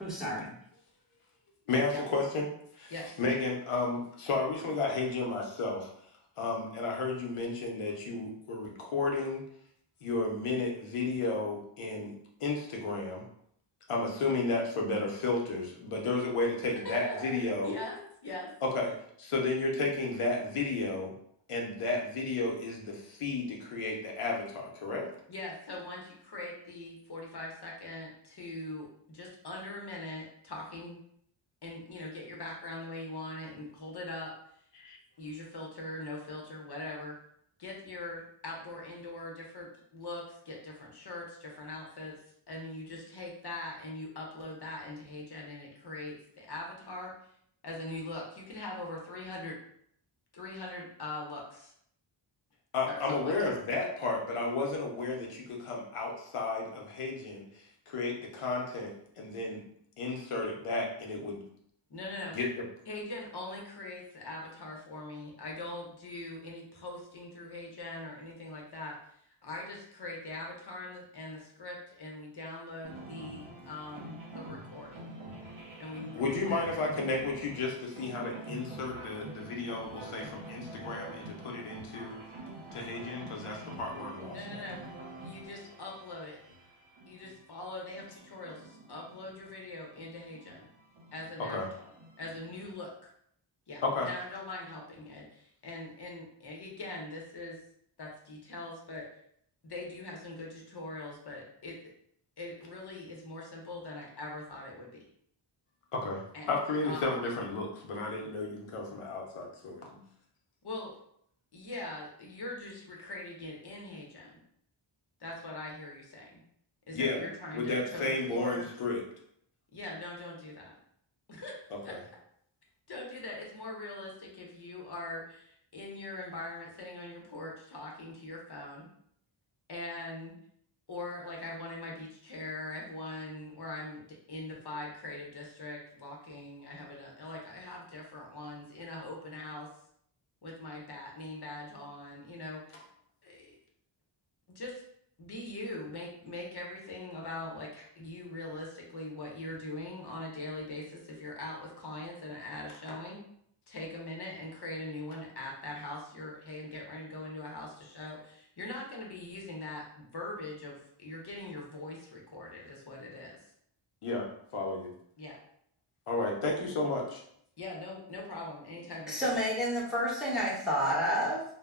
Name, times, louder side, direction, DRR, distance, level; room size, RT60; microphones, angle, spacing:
voice 1, 0.0-0.5 169.1-171.4, equal, ahead, -7 dB, 0.9 m, -30 dB
voice 2, 1.7-2.4 2.7-5.9 6.4-9.4 10.0-12.1 12.4-13.2 13.9-17.7 18.6-18.9 19.2-21.1 21.5-25.1 34.8-35.0 52.7-59.6 60.0-61.4 62.3-62.6 76.1-82.1 82.7-84.6 91.5-91.7 93.8-94.1 105.9-110.0 116.9-117.3 117.5-119.0 121.9-122.0 164.0-164.9 166.1-167.2, left 3 dB, 90° left, 0 dB, 0.7 m, -33 dB
voice 3, 16.8-18.5 25.3-31.0 31.6-34.3 35.2-37.2 37.6-39.7 39.9-42.1 42.5-47.1 47.6-49.6 50.3-51.7 52.9-53.5 61.9-62.4 62.9-69.0 69.4-75.1 75.8-76.8 84.3-84.8 85.2-86.4 87.1-90.7 91.1-91.6 92.2-93.1 93.7-97.6 98.0-99.1 99.6-101.8 102.4-104.9 106.3-106.5 106.8-107.1 110.6-110.9 111.5-114.4 115.2-116.4 116.9-118.7 119.7-120.7 121.3-121.5 121.8-121.9 122.9-128.9 129.7-130.3 130.9-139.7 140.4-142.8 143.2-143.6 144.5-144.8 145.2-153.2 153.7-163.3 165.2-165.4 167.6-169.4, left 2 dB, 50° left, -1 dB, 0.7 m, -42 dB
sound 1, 72.8-92.7, right 2 dB, 70° right, 0.8 m, -47 dB
2.1 x 2.0 x 3.5 m, 0.67 s
wide cardioid pair, 80°, 50 cm